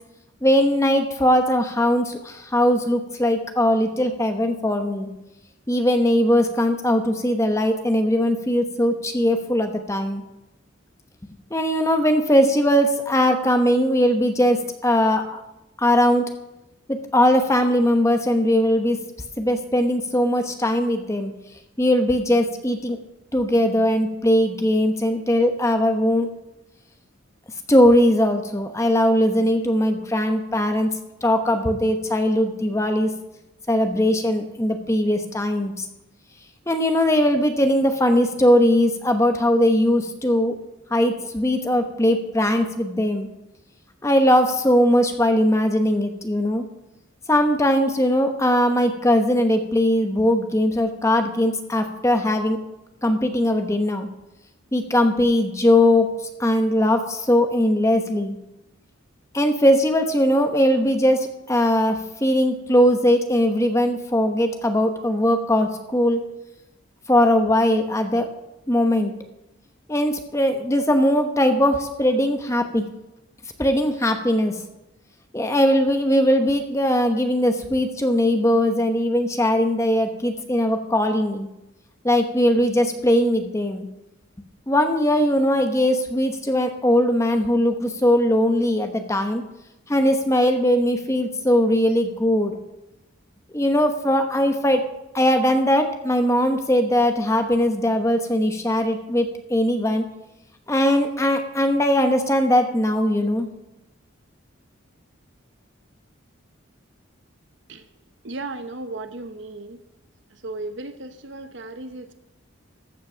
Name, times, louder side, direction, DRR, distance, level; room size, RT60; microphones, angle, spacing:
voice 1, 0.4-5.1 5.7-10.2 11.5-15.4 15.8-16.3 16.9-19.0 19.4-21.3 21.8-23.0 23.3-26.3 27.7-30.9 31.2-33.1 33.7-35.8 36.7-40.6 40.9-43.3 44.0-46.6 47.3-52.6 53.0-54.1 54.7-56.1 56.4-58.4 59.3-66.2 67.1-68.3 68.7-69.1 69.9-72.9 73.6-74.6 75.3-81.5 82.0-83.9 84.7-89.4 89.9-92.6 93.5-94.8 95.1-100.0 100.7-103.5, equal, 15° left, 6 dB, 0.9 m, -20 dB
voice 2, 108.2-109.8 110.3-112.1, right 2 dB, 60° right, 10 dB, 0.9 m, -35 dB
14.5 x 6.1 x 6.2 m, 0.93 s
head